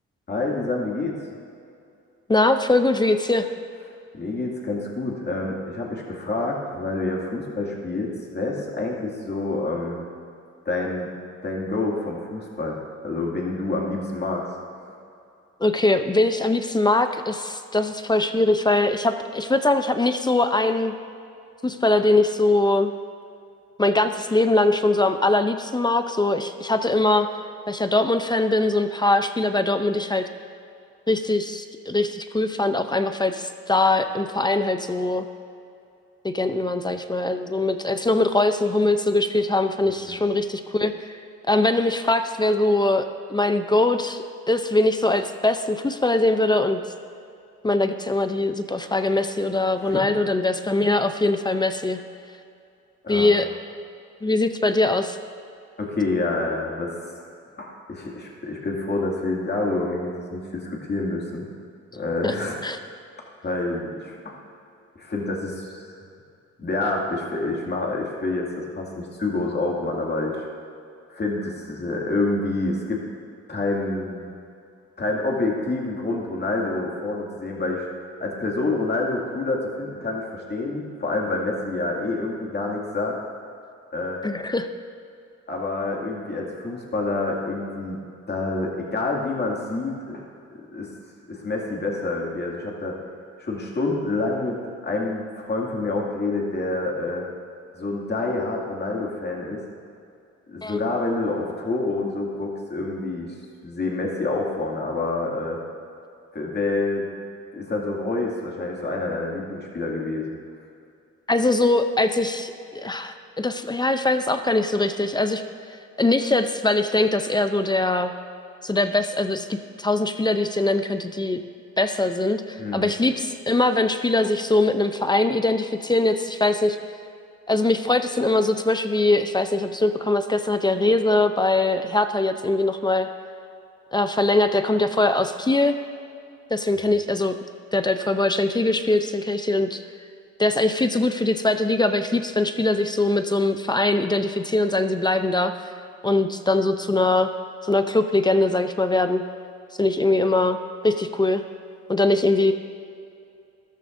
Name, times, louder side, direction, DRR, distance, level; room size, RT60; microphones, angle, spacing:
voice 1, 0.3-1.2 3.8-10.0 10.7-11.1 11.4-12.8 13.0-14.5 14.8-14.9 39.8-40.2 49.8-50.1 53.0-53.4 55.8-57.1 57.6-61.5 61.9-62.6 63.4-64.4 65.0-66.0 66.6-70.4 71.1-73.0 73.5-74.3 75.0-77.9 78.2-83.2 83.9-84.2 85.5-88.0 88.3-90.2 90.7-90.9 91.3-93.0 93.4-97.2 97.7-99.6 100.5-103.3 103.6-105.6 106.3-107.1 107.5-110.4 122.6-122.9, left 2 dB, 35° left, -2 dB, 2.3 m, -27 dB
voice 2, 2.3-3.5 15.6-20.9 21.6-22.9 23.8-27.3 27.7-30.3 31.1-35.2 36.2-41.2 41.5-46.8 47.6-52.0 53.1-53.5 54.2-55.2 62.2-62.4 62.6-62.8 84.2-84.7 100.6-100.8 111.3-115.4 116.0-118.1 118.6-121.4 121.8-126.8 127.5-133.1 133.9-135.8 136.5-137.4 137.7-139.8 140.4-145.7 146.0-147.3 147.6-149.2 149.8-150.6 150.8-151.4 151.9-152.5, left 2 dB, 15° left, 9 dB, 0.5 m, -22 dB
13.0 x 13.0 x 2.6 m, 2.5 s
cardioid pair, 90°, 30 cm